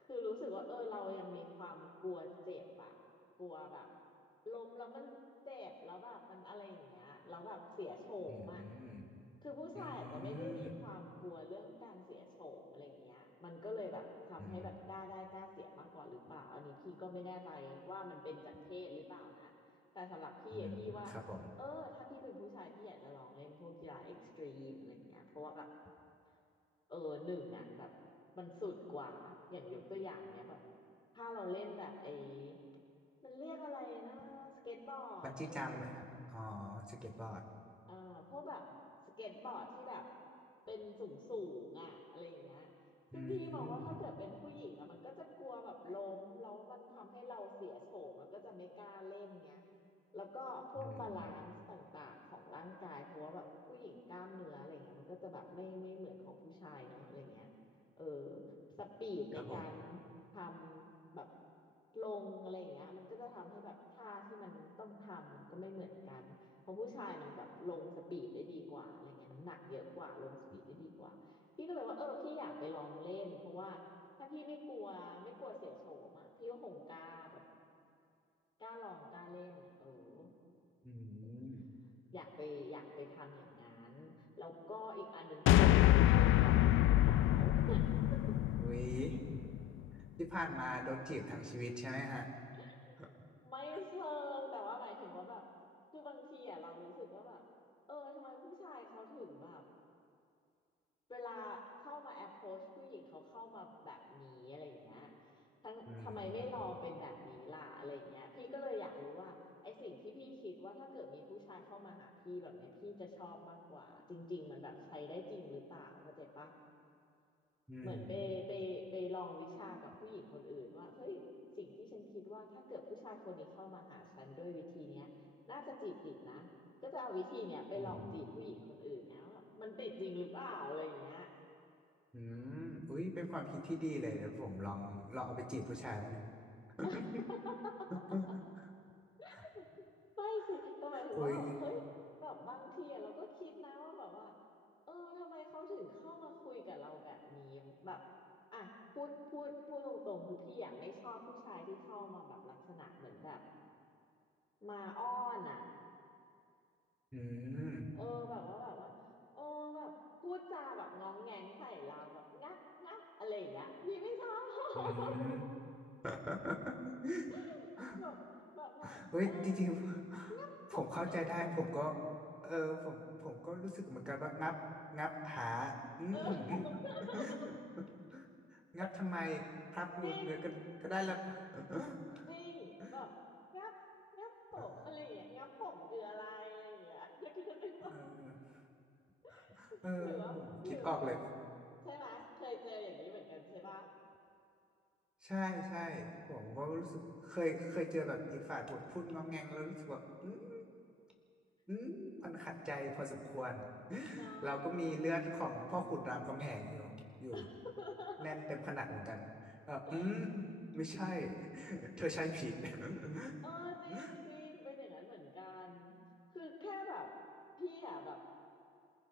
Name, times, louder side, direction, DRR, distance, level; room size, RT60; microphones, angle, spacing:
voice 1, 0.1-2.9 3.4-3.9 4.5-5.1 5.4-8.7 9.4-19.5 19.9-21.2 21.6-25.7 26.9-27.9 28.3-30.6 31.1-32.6 33.2-35.9 37.9-38.8 39.2-40.1 40.7-42.7 43.1-49.6 50.1-57.5 58.0-58.4 58.8-60.0 60.3-60.9 61.1-61.3 61.9-66.4 66.7-71.2 71.6-73.8 74.2-77.4 78.6-80.3 82.1-87.8 88.1-88.2 92.6-93.0 93.4-95.4 95.9-97.4 97.9-99.6 101.1-105.1 105.6-109.4 109.6-116.5 117.8-121.3 121.6-125.1 125.5-126.5 126.8-131.3 136.8-137.0 137.3-137.9 139.2-139.6 140.2-141.8 142.2-144.3 144.9-148.0 148.5-153.4 154.6-155.6 157.9-158.9 159.3-159.9 160.2-165.2 167.3-168.2 168.5-169.0 169.2-169.9 170.3-171.7 176.1-177.3 178.8-178.9 180.0-180.5 182.3-183.1 183.5-183.7 184.1-188.0 189.2-190.4 190.6-191.1 191.8-193.9 204.1-204.6 207.3-208.4 209.9-210.2 213.4-215.9 216.3-217.1 217.6-218.2, left 2 dB, 25° left, 0 dB, 4.5 m, -47 dB
voice 2, 8.3-9.1 9.8-10.7 14.4-14.7 20.5-21.5 35.2-36.0 36.3-37.4 43.1-44.0 50.8-51.1 59.4-59.6 80.8-81.6 88.6-89.2 90.2-92.3 93.0-93.1 105.9-106.5 117.7-118.2 127.8-128.1 132.1-136.3 136.8-137.2 137.9-138.2 139.3-139.4 141.2-141.4 157.1-157.9 164.7-165.4 166.0-167.5 167.8-168.0 168.8-170.4 170.7-172.0 172.4-174.6 174.9-175.7 176.0-176.7 177.1-177.3 178.1-178.3 178.5-179.5 179.7-180.5 180.8-182.3 182.8-182.9 184.6-184.7 187.8-188.3 189.3-190.6 190.8-191.2 195.2-200.6 201.7-206.9 207.2-207.5 208.2-213.3 213.9-214.1, left 1 dB, 5° right, 2 dB, 3.9 m, -42 dB
sound 1, 85.5-89.9, left 14 dB, 80° left, 0.6 m, -28 dB
28.0 x 19.5 x 5.3 m, 2.3 s
cardioid pair, 90°, 20 cm